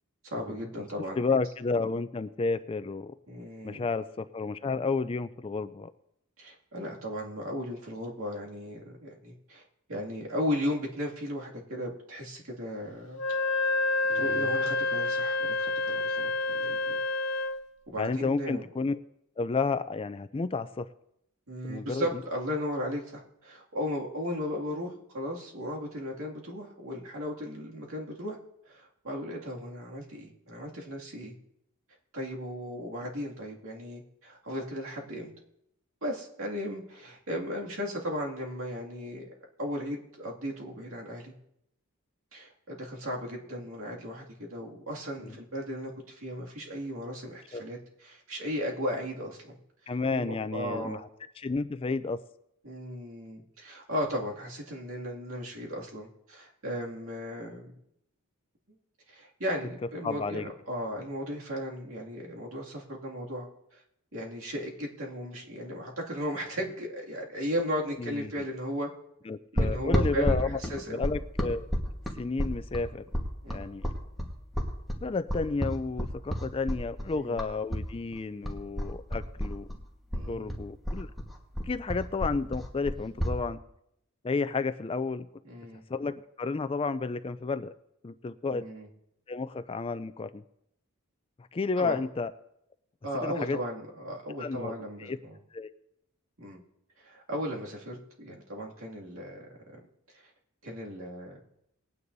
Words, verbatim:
صعب جدًا طبعًا. تفتكر بقى كده وأنت مسافر إمم. ومشاعر السفر ومشاعر أول يوم في الغُربة؟ لأ طبعًا أول يوم في الغُربة يعني يعني يعني أول يوم بتنام فيه لوحدك كده بتحس كده بتقول إيه ده هو أنا خدت قرار صح والّا خدت قرار غلط والّا إيه؟ يعني أنت وبعدين ممكن تكون قبلها يعني هتموت على السفر إمم، بمجرد بالضبط، الله ينوّر عليك صح. وأول ما ب أول ما بقى باروح خلاص ورهبة المكان بتروح والحلاوة المكان بتروح، باقعد أقول إيه ده هو أنا عملت إيه؟ أنا عملت في نَفْسي إيه؟ طيب و وبعدين طيب يعني هافضل كده لحد إمتى؟ بس يعني م م مش هانسى طبعًا لمّا يعني أول عيد قضّيته بعيد عن أهلي، ده كان صعب جدًا وأنا قاعد لوحدي كده، وأصلًا إمم. في البلد اللي أنا كنت فيها ما فيش أي مراسم احتفالات، ما فيش أي أجواء عيد أصلًا. كمان يعني ما آه. حسيتش إن أنت في عيد أصلًا. إمم. آه طبعًا، حسّيت إن أنا إن أنا مش في عيد أصلًا. آمم، أكيد يعني كانت صعبة عليك. المواضيع آه، المواضيع فعلًا يعني موضوع السفر ده موضوع يعني شائك جدًا ومش يعني أعتقد إن هو محتاج يعني أيام نقعد نتكلّم إمم. فيها، لإن هو بس لإن هو قُل لي بقى فعلًا آه، حساس بقى أوي. لك سنين مسافر، إمم. يعني بلد تانية وثقافة تانية إمم. ولغة ودين وأكل إمم. وشرب وكل أكيد حاجات طبعًا أنت مختلفة، وأنت طبعًا أي حاجة في الأول كنت إمم. بتحصل لك بتقارنها طبعًا باللي كان في بلدك، تلقائي إمم. تلاقي مخّك عمل مقارنة. احكِ لي بقى طبعًا. أنت حسيت آه، أول الحاجات طبعًا آه، أول فعلًا طبعًا والّا لمّا اتكيّفت آه. إزاي؟ إمم. أول لمّا سافرت يعني طبعًا كان ال كان ال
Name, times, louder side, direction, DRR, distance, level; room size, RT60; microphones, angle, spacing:
voice 1, 0.2-1.2 3.3-3.9 6.4-9.6 9.9-13.2 14.1-17.0 17.9-18.7 21.5-28.4 28.7-31.4 32.1-35.3 36.0-39.3 39.6-41.3 42.3-44.2 44.5-49.5 50.1-51.0 52.6-57.7 59.1-63.8 64.1-68.9 69.5-71.0 73.4-73.7 77.1-77.4 80.1-80.5 85.4-85.8 88.5-88.9 91.8-92.0 93.0-95.4 96.4-96.6 97.0-99.5 100.1-100.2 100.6-101.4, equal, 65° right, -2 dB, 2.4 m, -36 dB
voice 2, 1.1-3.1 3.6-5.9 14.1-14.5 18.0-19.0 19.4-20.9 21.7-22.1 45.2-45.4 47.5-47.6 49.9-51.1 51.4-52.2 60.0-60.5 68.0-68.3 69.3-70.6 70.9-71.7 72.2-73.0 73.5-73.8 75.0-79.7 80.3-81.1 81.6-83.6 84.2-85.3 85.9-87.7 88.0-88.6 89.3-90.4 91.5-92.3 93.2-93.6 94.4-94.7 95.0-95.2 95.5-95.7, left 4 dB, 25° left, 12 dB, 0.3 m, -31 dB
Wind instrument woodwind instrument, 13.1-17.6, left 3 dB, 60° left, 0.8 m, -28 dB
sound 1, 69.6-77.9 78.1-79.8 80.1-83.4, equal, ahead, 1.4 m, -30 dB
20.5 x 9.5 x 2.7 m, 0.77 s
head